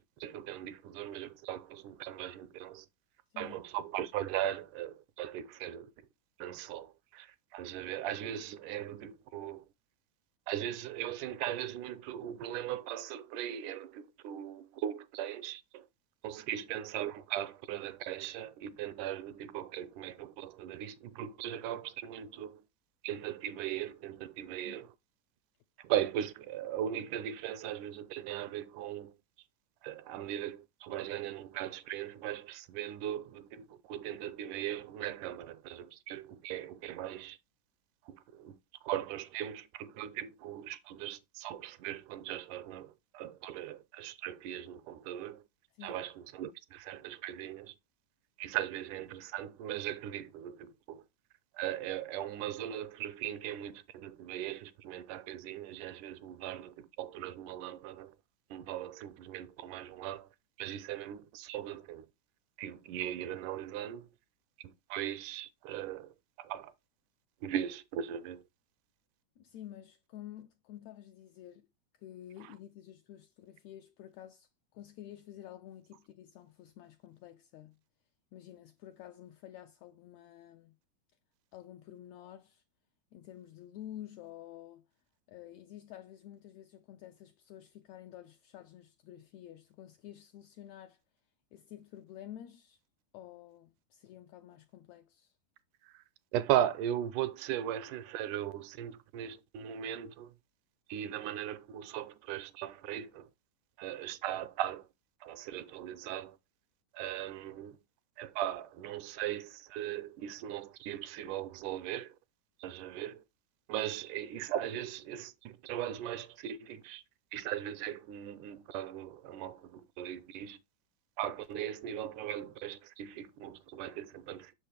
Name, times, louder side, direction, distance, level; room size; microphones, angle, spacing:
voice 1, 0.0-2.9 3.4-5.9 6.4-9.7 10.5-15.9 16.2-22.6 23.0-24.9 25.8-29.1 29.8-37.4 38.1-45.4 45.8-47.8 48.4-51.0 51.5-58.2 58.5-60.3 60.6-62.1 62.6-64.1 64.6-66.1 66.4-66.7 67.4-68.4 95.9-96.0 96.3-100.3 100.9-103.3 103.8-104.9 105.2-106.4 106.9-107.8 108.2-112.2 112.6-113.2 113.7-117.0 117.3-120.6 121.2-124.5, right 11 dB, 80° right, 2.1 m, -38 dB
voice 2, 3.3-3.6 24.6-24.8 37.0-37.1 45.7-46.1 69.4-71.7 72.0-77.8 78.3-80.8 81.5-82.6 83.1-84.8 85.3-91.0 91.5-92.8 93.1-95.3, left 12 dB, 85° left, 1.6 m, -50 dB
6.5 x 5.6 x 3.3 m
omnidirectional pair, 3.8 m